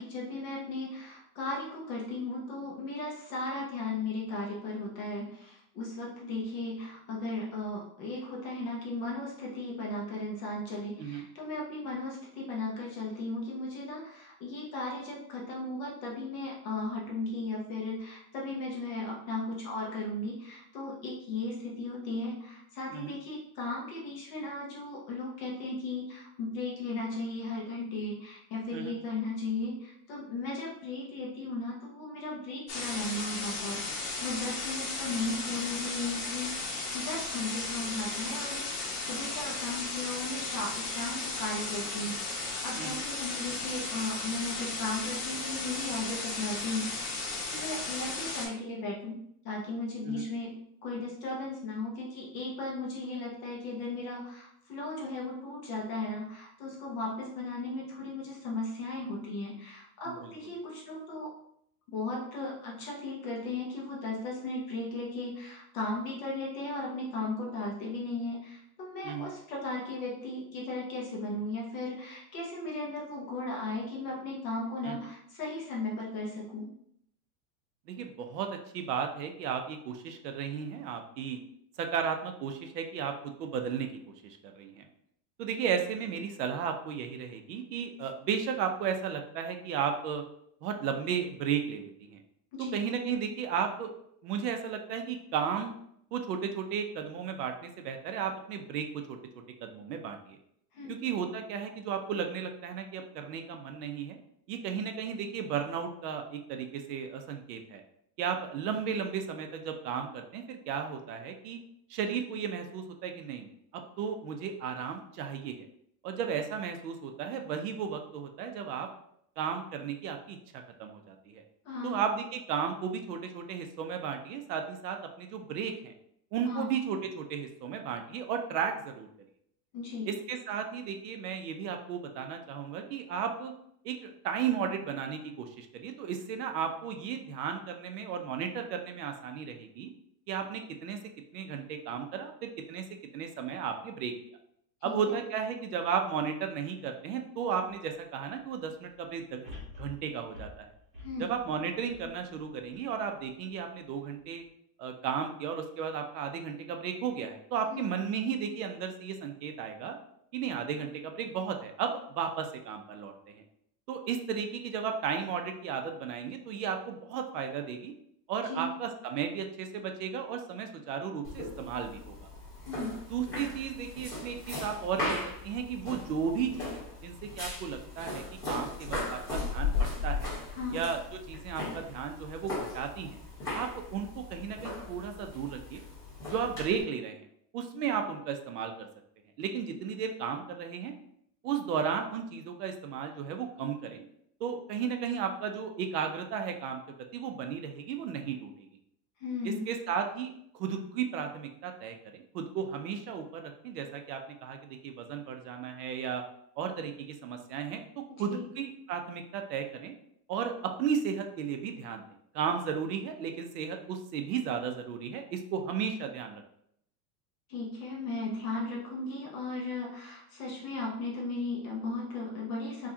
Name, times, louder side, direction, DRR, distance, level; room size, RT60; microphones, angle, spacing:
voice 1, 0.0-36.5 36.9-49.2 49.4-50.6 50.8-61.3 61.9-76.7 92.5-92.8 100.7-101.0 121.6-122.0 126.5-126.7 129.7-130.1 144.8-145.0 151.0-151.3 157.7-157.9 168.5-168.7 172.6-173.0 180.5-180.8 199.2-199.7 208.1-208.5 217.5-222.9, left 2 dB, 30° left, -3 dB, 0.6 m, -36 dB
sound 1, 32.7-48.5, left 3 dB, 55° left, 1.3 m, -35 dB
voice 2, 77.9-81.4 81.8-83.1 83.4-83.9 84.2-84.8 85.4-90.2 90.6-92.2 92.6-93.9 94.2-95.7 96.1-99.2 99.6-100.4 100.9-104.2 104.5-107.8 108.2-111.6 111.9-115.7 116.0-118.9 119.4-121.4 121.8-125.9 126.3-129.1 130.1-133.5 133.8-139.9 140.3-141.0 141.3-142.9 143.1-144.1 144.8-149.4 149.8-150.7 151.2-154.4 154.8-160.0 160.3-163.4 163.9-167.9 168.3-172.2 173.1-175.2 175.4-180.3 180.7-183.2 183.5-185.8 186.2-187.3 187.5-188.9 189.4-190.9 191.4-194.0 194.4-196.8 197.1-198.7 199.4-206.2 206.6-207.8 208.2-209.9 210.3-212.0 212.3-216.4, right 7 dB, 70° right, 5 dB, 0.7 m, -34 dB
lion bounding into trailer, 147.7-147.8 149.4-152.8 153.3-153.4, left 2 dB, 15° right, 0.9 m, -47 dB
Walking on concrete., 171.2-186.8, left 3 dB, 5° left, 1.3 m, -37 dB
4.8 x 2.4 x 2.8 m, 0.70 s
supercardioid pair, 180°, 49 cm